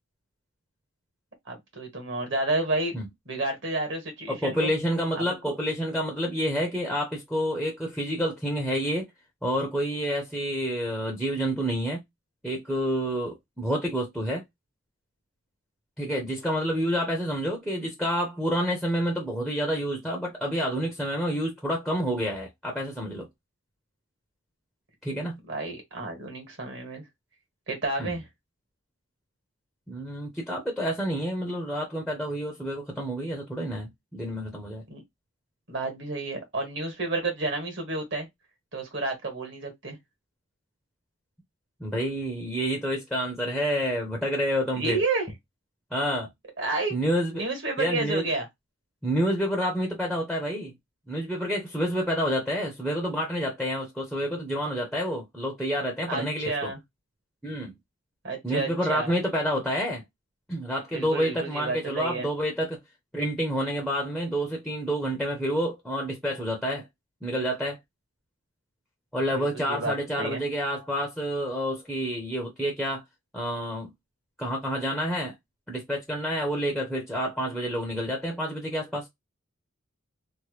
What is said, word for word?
अब तो तुम और ज्यादा भाई हम्म। बिगाड़ते जा रहे हो और सिचुएशन को। पॉपुलेशन का अब मतलब पॉपुलेशन का मतलब ये है कि आप इसको एक फिजिकल थिंग है ये, और कोई ये ऐसी अ, जीव जंतु नहीं है, एक अ, भौतिक वस्तु है। ठीक है, जिसका मतलब यूज आप ऐसे समझो कि जिसका पुराने समय में तो बहुत ही ज्यादा यूज था, बट अभी आधुनिक समय में यूज थोड़ा कम हो गया है, आप ऐसे समझ लो। ठीक है ना। भाई आधुनिक समय में किताबें। हम्म। हम्म, किताबें तो ऐसा नहीं है, मतलब रात में पैदा हुई और सुबह को खत्म हो गई, ऐसा थोड़ा ही ना है दिन में खत्म हो जाए। हम्म, बात भी सही है, और न्यूज़पेपर का जन्म ही सुबह होता है, तो उसको रात का बोल नहीं सकते। भाई यही तो इसका आंसर है, भटक रहे हो तुम यही फिर। है। हाँ। आई न्यूज न्यूज़पेपर यार कैसे हो न्यूज गया? न्यूज़पेपर रात में ही तो पैदा होता है भाई। न्यूज़पेपर के सुबह सुबह पैदा हो जाता है, सुबह को तो बांटने जाते हैं उसको, सुबह को तो जवान हो जाता है, वो लोग तैयार रहते हैं पढ़ने के लिए उसको। अच्छा हम्म। अच्छा न्यूज़पेपर अच्छा। रात में ही तो पैदा होता है। रात के दो बिल्कुल बजे तक, बिल्कुल, ये मान के बात तो चलो सही आप, है। दो बजे तक प्रिंटिंग होने के बाद में दो से तीन दो घंटे में फिर वो डिस्पैच हो जाता है, निकल जाता है। और लगभग बिल्कुल, ये चार बात साढ़े तो चार सही है। बजे के आसपास अ, उसकी ये होती है क्या, कहाँ कहाँ जाना है, डिस्पैच करना है, वो लेकर फिर चार पाँच बजे लोग निकल जाते हैं, पाँच बजे के आसपास।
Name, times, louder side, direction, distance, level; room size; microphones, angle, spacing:
voice 1, 1.4-3.0 3.2-4.7 5.1-5.3 25.5-27.0 27.7-28.2 34.9-35.0 35.7-38.3 38.7-40.0 44.7-45.3 46.6-47.0 47.3-48.5 56.1-56.8 58.2-59.1 60.9-62.3 69.3-70.4, right 2 dB, 55° right, 1.5 m, -30 dB
voice 2, 4.3-9.1 9.4-12.0 12.4-14.4 16.0-23.3 25.0-25.4 28.0-28.1 29.9-34.8 41.8-45.0 45.9-46.3 46.9-47.4 47.8-48.2 49.0-50.7 51.1-56.7 57.4-57.7 58.4-60.0 60.5-62.8 63.1-66.9 67.2-67.8 69.1-73.0 73.3-73.9 74.4-75.3 75.7-79.1, equal, ahead, 0.6 m, -28 dB
3.0 x 2.1 x 3.1 m
head